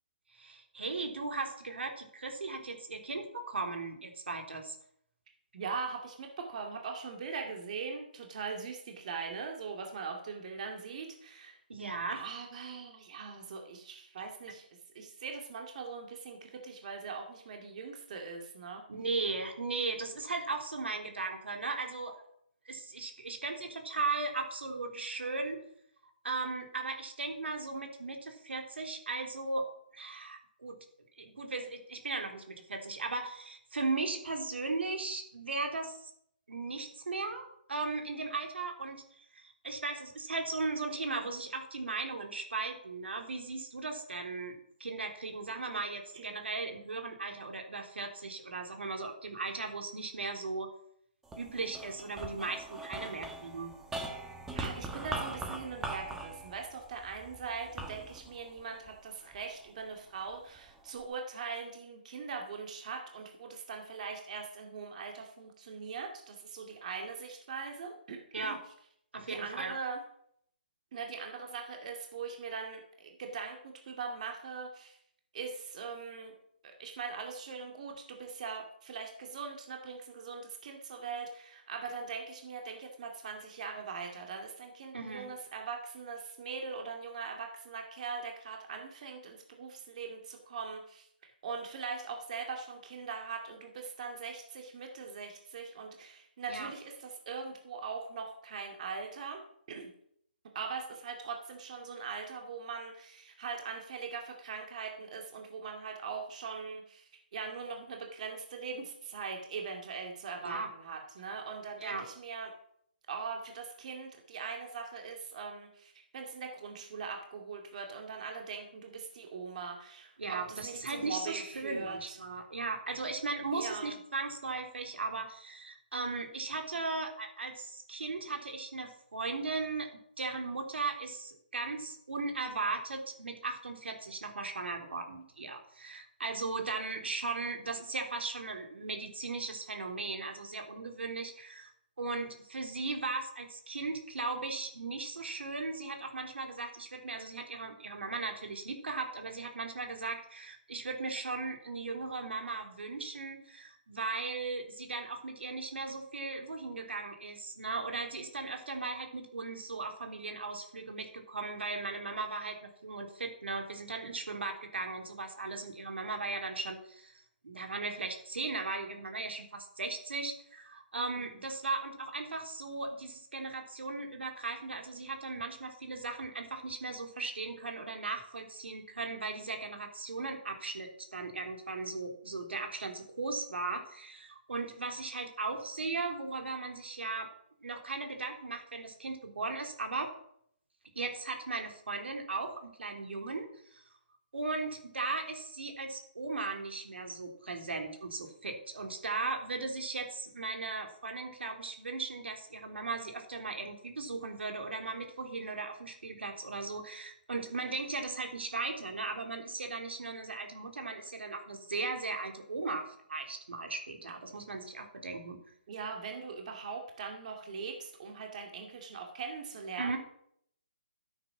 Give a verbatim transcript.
Hey, du hast gehört, die Chrissy hat jetzt ihr Kind bekommen, ihr zweites. Ja, habe ich mitbekommen, habe auch schon Bilder gesehen. Total süß, die Kleine, so was man auf den Bildern sieht. Ja, Aber ja, so ich weiß nicht, es- ich sehe das manchmal so ein bisschen kritisch, weil sie ja auch nicht mehr die Jüngste ist, ne? nee, nee, das ist halt auch so mein Gedanke, ne? Also, ist, ich, ich gönn's ihr total, absolut schön. Ähm, aber ich denk mal so mit Mitte vierzig, also gut, gut, wir, ich bin ja noch nicht Mitte vierzig, aber für mich persönlich wäre das nichts mehr ähm, in dem Alter. Und ich weiß, es ist halt so ein, so ein Thema, wo sich auch die Meinungen spalten. Ne? Wie siehst du das denn, Kinder kriegen, sagen wir mal jetzt generell im höheren Alter oder über vierzig oder sagen wir mal so ab dem Alter, wo es nicht mehr so üblich ist oder wo die meisten keine mehr kriegen? Ja, ich bin da so ein bisschen hin und her gerissen. Weißt du, auf der einen Seite denke ich mir, niemand hat das Recht, über eine Frau zu urteilen, die einen Kinderwunsch hat und wo das dann vielleicht erst in hohem Alter funktioniert. Das ist so die eine Sichtweise. Ja, auf Die jeden Fall. andere Ne, die andere Sache ist, wo ich mir dann Gedanken drüber mache, ist, ähm, ich meine, alles schön und gut, du bist ja vielleicht gesund, ne, bringst ein gesundes Kind zur Welt, aber dann denke ich mir, denk jetzt mal zwanzig Jahre weiter. Dann ist dein Kind ein Mhm. junges, erwachsenes Mädel oder ein junger, erwachsener Kerl, der gerade anfängt, ins Berufsleben zu kommen und vielleicht auch selber schon Kinder hat und du bist dann sechzig, Mitte sechzig und Ja, natürlich ist das irgendwo auch noch kein Alter. Aber es ist halt trotzdem schon so ein Alter, wo man halt anfälliger für Krankheiten ist und wo man halt auch schon ja nur noch eine begrenzte Lebenszeit eventuell zu ja, erwarten hat, ne? Und da denke ja. ich mir, oh, für das Kind, die eine Sache ist, ähm, wenn es in der Grundschule abgeholt wird und dann alle denken, du bist die Oma, ob Ja, das das ist nicht zu halt nicht so Mobbing schön führt. manchmal. Ja, also ich meine, muss es nicht Ja. zwangsläufig, aber ähm, ich hatte, als Kind hatte ich eine Freundin, deren Mutter ist ganz unerwartet mit achtundvierzig nochmal schwanger geworden mit ihr. Also dann schon, das ist ja fast schon ein medizinisches Phänomen, also sehr ungewöhnlich. Und für sie war es als Kind, glaube ich, nicht so schön. Sie hat auch manchmal gesagt, ich würde mir, also sie hat ihre, ihre Mama natürlich lieb gehabt, aber sie hat manchmal gesagt, ich würde mir schon eine jüngere Mama wünschen, weil sie dann auch mit ihr nicht mehr so viel wohin gegangen ist, ne? Oder sie ist dann öfter mal halt mit uns so auf Familienausflüge mitgekommen, weil meine Mama war halt noch jung und fit, ne? Und wir sind dann ins Schwimmbad gegangen und sowas alles. Und ihre Mama war ja dann schon, da waren wir vielleicht zehn, da war ihre Mama ja schon fast sechzig. Ähm, das war und auch einfach so dieses generationenübergreifende. Also sie hat dann manchmal viele Sachen einfach nicht mehr so verstehen können oder nachvollziehen können, weil dieser Generationenabschnitt dann irgendwann so, so der Abstand so groß war. Und was ich halt auch sehe, worüber man sich ja noch keine Gedanken macht, wenn das Kind geboren ist, aber jetzt hat meine Freundin auch einen kleinen Jungen und da ist sie als Oma nicht mehr so präsent und so fit. Und da würde sich jetzt meine Freundin, glaube ich, wünschen, dass ihre Mama sie öfter mal irgendwie besuchen würde oder mal mit wohin oder auf den Spielplatz oder so. Und man denkt ja das halt nicht weiter, ne? Aber man ist ja dann nicht nur eine sehr alte Mutter, man ist ja dann auch eine sehr, sehr alte Oma vielleicht mal später. Das muss man sich auch bedenken. Ja, wenn du überhaupt dann noch lebst, um halt dein Enkelchen auch Mhm. kennenzulernen.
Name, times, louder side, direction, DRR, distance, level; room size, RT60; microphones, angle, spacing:
voice 1, 0.3-4.8 11.7-12.2 18.9-22.2 22.7-25.6 26.2-29.7 29.9-30.8 31.2-36.1 36.5-50.7 51.4-53.7 68.3-68.6 69.1-69.7 84.9-85.3 96.5-96.7 110.4-110.7 111.8-112.0 120.2-129.9 130.2-141.7 142.0-187.3 187.6-190.1 191.0-193.8 194.3-215.4 219.8-220.0, right 3 dB, 85° right, 3 dB, 3.8 m, -37 dB
voice 2, 5.5-11.6 12.1-14.7 14.9-18.8 46.1-46.3 54.5-68.6 69.3-70.0 70.9-75.0 75.3-76.3 76.6-91.1 91.4-99.4 99.7-99.9 100.5-112.5 113.1-122.2 123.5-123.9 171.2-171.4 215.7-220.0, right 5 dB, 40° right, 2 dB, 2.3 m, -41 dB
Metal Pressure Meter Scraped, 51.2-59.7 60.3-61.0, right 2 dB, 5° right, 1.2 m, -42 dB
13.5 x 9.2 x 5.9 m, 0.69 s
hypercardioid pair, 165°, 6 cm